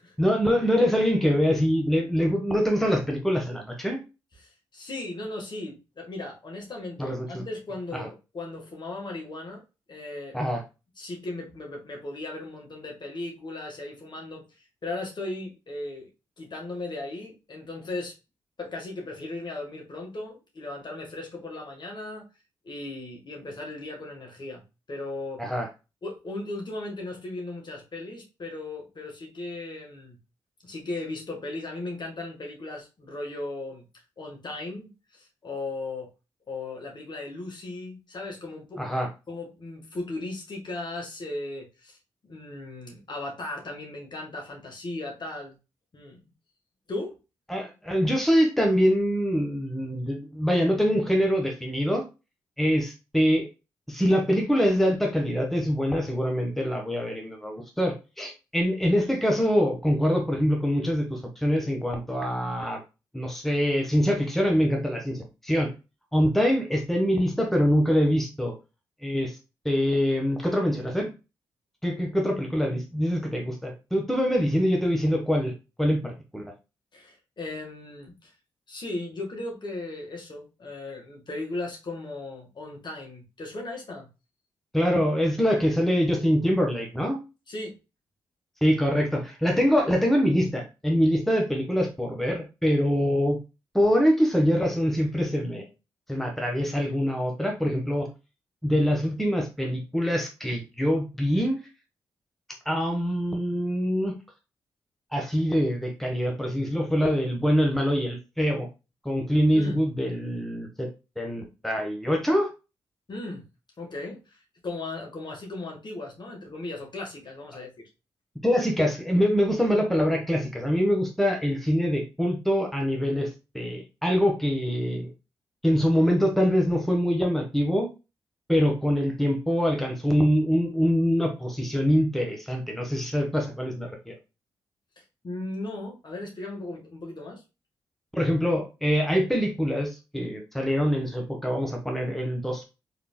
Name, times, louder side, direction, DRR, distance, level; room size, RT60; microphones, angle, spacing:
voice 1, 0.2-4.0 7.0-7.4 7.9-8.1 10.3-10.6 25.4-25.7 38.8-39.1 47.5-52.0 52.6-53.5 53.9-62.8 63.1-65.7 66.1-68.5 69.0-69.3 69.6-71.1 71.8-75.5 75.8-76.5 84.7-87.2 88.6-93.4 93.7-95.7 96.1-98.1 98.6-101.6 102.6-104.1 105.1-108.7 109.0-110.9 111.2-112.5 118.4-123.3 123.5-125.1 125.6-127.9 128.5-134.1 138.2-142.6, equal, 5° left, 2 dB, 1.3 m, -24 dB
voice 2, 4.4-9.6 9.9-10.4 11.0-16.1 16.4-18.1 18.6-22.3 22.6-24.6 24.9-25.4 26.0-30.2 30.6-33.8 34.2-36.1 36.5-38.9 39.3-42.0 42.2-45.5 45.9-46.2 46.9-47.2 76.9-78.3 78.7-84.1 87.5-87.8 109.5-109.8 113.1-113.4 113.8-117.9 135.0-137.4, left 2 dB, 50° left, 0 dB, 1.6 m, -37 dB
3.7 x 3.3 x 2.3 m, 0.28 s
hypercardioid pair, 40°, 10 cm